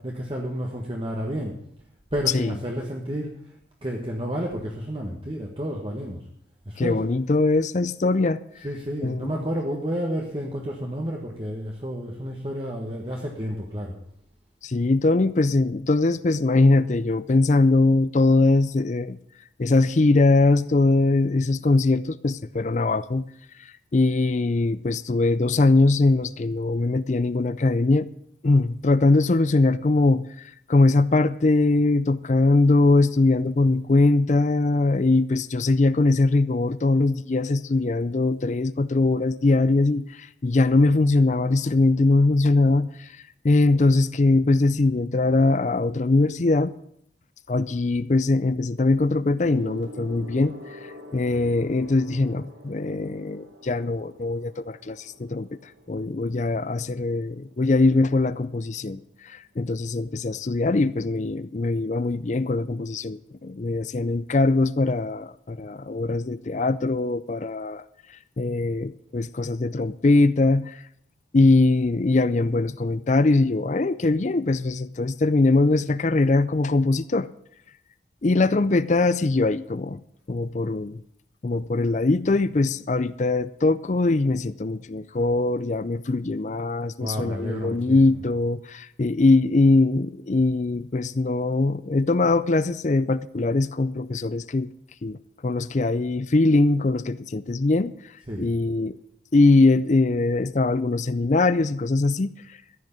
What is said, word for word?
de que ese alumno funcionara bien, pero sí. sin hacerle sentir que, que no vale, porque eso es una mentira, todos valemos. Eso Qué es, bonito esa historia. Sí, sí, no me acuerdo, voy a ver si encuentro su nombre, porque eso es una historia de, de hace tiempo, claro. Sí, Tony, pues entonces, pues imagínate, yo pensando todas eh, esas giras, todos esos conciertos, pues se fueron abajo. Y pues tuve dos años en los que no me metí a ninguna academia, mm, tratando de solucionar como, como esa parte, tocando, estudiando por mi cuenta, y pues yo seguía con ese rigor todos los días estudiando tres, cuatro horas diarias y, y ya no me funcionaba el instrumento y no me funcionaba. Eh, Entonces que pues decidí entrar a, a otra universidad. Allí pues eh, empecé también con trompeta y no me fue muy bien. Eh, entonces dije, no, eh, ya no, no voy a tomar clases de trompeta, voy, voy a hacer, eh, voy a irme por la composición. Entonces empecé a estudiar y pues me, me iba muy bien con la composición. Me hacían encargos para, para obras de teatro, para eh, pues cosas de trompeta y, y habían buenos comentarios y yo, ¡ay, qué bien! Pues, pues entonces terminemos nuestra carrera como compositor. Y la trompeta siguió ahí como, como por, un- como por el ladito y pues ahorita toco y me siento mucho mejor, ya me fluye más, me Wow, me suena muy alegro muchísimo. bonito y, y- y- y, pues no, he tomado clases eh, particulares con profesores que, que- con los que hay feeling, con los que te sientes bien Sí. y, y he, he estado en algunos seminarios y cosas así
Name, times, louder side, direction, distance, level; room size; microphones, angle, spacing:
voice 1, 0.0-1.5 2.1-3.3 3.8-6.2 6.6-7.0 8.6-13.9 87.0-88.0 98.3-98.5, equal, 30° right, 1.5 m, -30 dB
voice 2, 6.8-8.4 9.0-9.3 14.6-19.2 19.6-23.2 23.6-28.1 28.4-43.2 43.4-46.7 47.5-67.8 68.1-70.8 71.3-77.3 78.2-80.0 80.3-81.0 81.4-94.7 95.0-97.9 98.4-99.0 99.3-102.6, left 2 dB, 40° left, 0.5 m, -21 dB
Gong, 49.4-59.2 60.1-60.4, left 1 dB, 75° right, 2.6 m, -46 dB
14.5 x 6.4 x 9.0 m
head